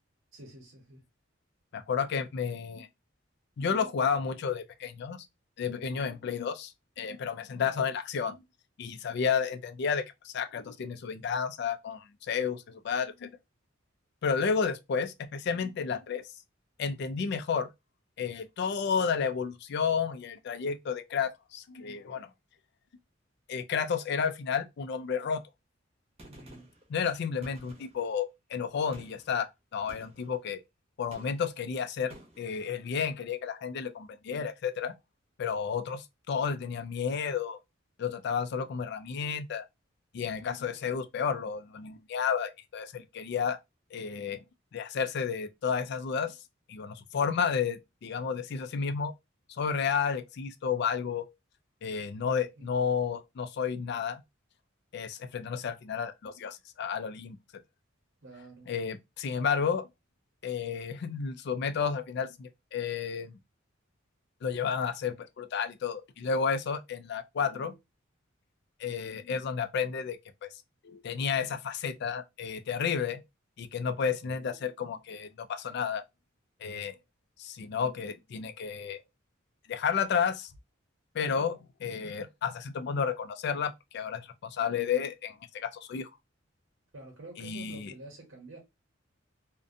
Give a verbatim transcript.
Sí, sí, sí, sí. Me acuerdo que me... Yo lo jugaba mucho de pequeños, de pequeño en Play dos, eh, pero me sentaba solo en la acción. Y sabía, entendía de que pues, ah, Kratos tiene su venganza con Zeus, que es su padre, etcétera. Pero luego después, especialmente en la tres, entendí mejor eh, toda la evolución y el trayecto de Kratos, que bueno, eh, Kratos era al final un hombre roto. Ujú. No era simplemente un tipo enojón y ya está. No, era un tipo que por momentos quería hacer eh, el bien, quería que la gente le comprendiera, etcétera. Pero otros todos le tenían miedo, lo trataban solo como herramienta. Y en el caso de Zeus, peor, lo, lo ninguneaba. Y entonces él quería eh, deshacerse de todas esas dudas. Y bueno, su forma de, digamos, decirse a sí mismo, soy real, existo, valgo, eh, no, de, no, no soy nada, es enfrentándose al final a los dioses, a- al Olimpo, etcétera. Claro. Eh, sin embargo, eh, sus métodos al final eh, lo llevaban a ser pues, brutal y todo. Y luego eso, en la cuatro eh, es donde aprende de que pues tenía esa faceta eh, terrible y que no puede simplemente hacer como que no pasó nada, eh, sino que tiene que dejarla atrás, pero eh, hasta cierto punto reconocerla, porque ahora es responsable de, en este caso, su hijo. Claro, creo que eso es lo que Y le hace cambiar.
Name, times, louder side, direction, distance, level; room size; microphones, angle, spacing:
voice 1, 0.3-1.0 26.3-26.7 52.2-52.7 58.2-58.7 86.9-88.6, right 2 dB, 75° right, 0.9 m, -49 dB
voice 2, 1.7-2.9 3.6-5.2 5.6-6.7 7.0-8.4 8.8-13.3 14.2-16.2 16.8-17.7 18.2-22.3 23.5-25.4 26.9-30.6 31.0-34.9 35.4-37.6 38.0-39.7 40.1-43.6 43.9-44.4 44.7-46.4 46.7-49.1 49.6-51.3 51.8-54.2 54.9-57.4 58.7-59.9 60.4-63.4 64.4-67.7 68.8-70.5 70.8-73.2 73.6-76.0 76.6-77.0 77.4-79.0 79.7-80.5 81.1-86.1 87.4-87.9, left 6 dB, 60° left, 0.3 m, -31 dB
Gunshot gunfire, 26.2-26.9 27.4-28.1 28.9-29.3 29.9-30.3 31.1-31.6 32.1-32.5, right 1 dB, 30° right, 0.7 m, -52 dB
2.5 x 2.1 x 2.5 m
head